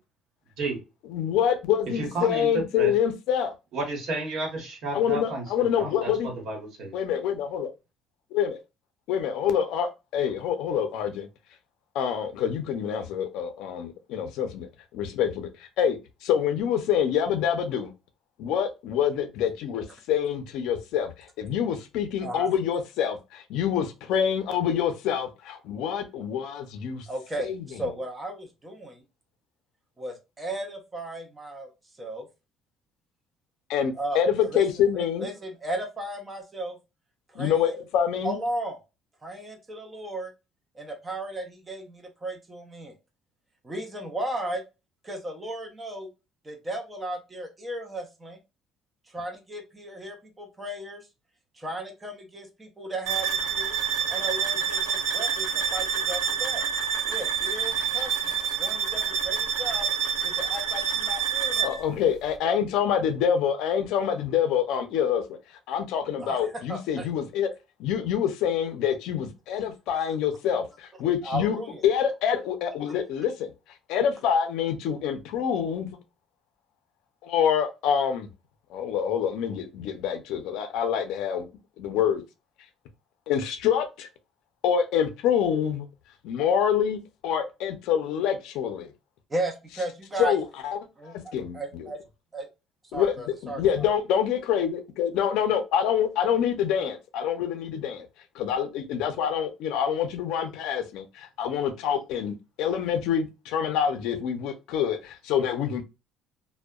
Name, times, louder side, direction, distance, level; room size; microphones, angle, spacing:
voice 1, 1.1-3.5 4.9-6.3 6.9-7.7 8.3-8.6 9.1-11.3 11.9-17.9 18.4-27.1 27.5-27.6 33.7-35.3 37.4-38.4 61.6-65.2 65.7-67.5 67.8-71.6 71.8-73.5 73.9-76.0 77.2-78.3 78.7-81.5 81.8-82.2 83.3-84.1 84.6-85.9 86.2-88.9 90.2-90.8 91.1-91.8 92.9-93.1 93.4-98.1 98.3-105.8, left 8 dB, 75° left, 0.4 m, -26 dB
voice 2, 1.9-2.9 3.7-5.4 5.8-6.9, right 2 dB, 55° right, 1.0 m, -31 dB
voice 3, 27.1-29.0 30.0-31.7 32.0-32.3 33.9-34.7 34.9-36.8 37.3-37.7 38.2-38.8 39.2-40.3 40.7-42.9 43.6-44.6 45.0-46.1 46.4-48.4 49.1-51.1 51.5-53.8 54.1-56.6 57.1-59.9 60.2-61.7 66.2-67.1 70.0-70.1 71.2-71.8 72.9-73.0 89.3-90.4 91.0-91.2 91.5-92.0 92.3-92.5 92.9-93.9, right 1 dB, 15° right, 0.5 m, -35 dB
sound 1, 53.1-61.9, right 7 dB, 85° right, 0.4 m, -27 dB
2.7 x 2.1 x 2.3 m
cardioid pair, 170°, 0 cm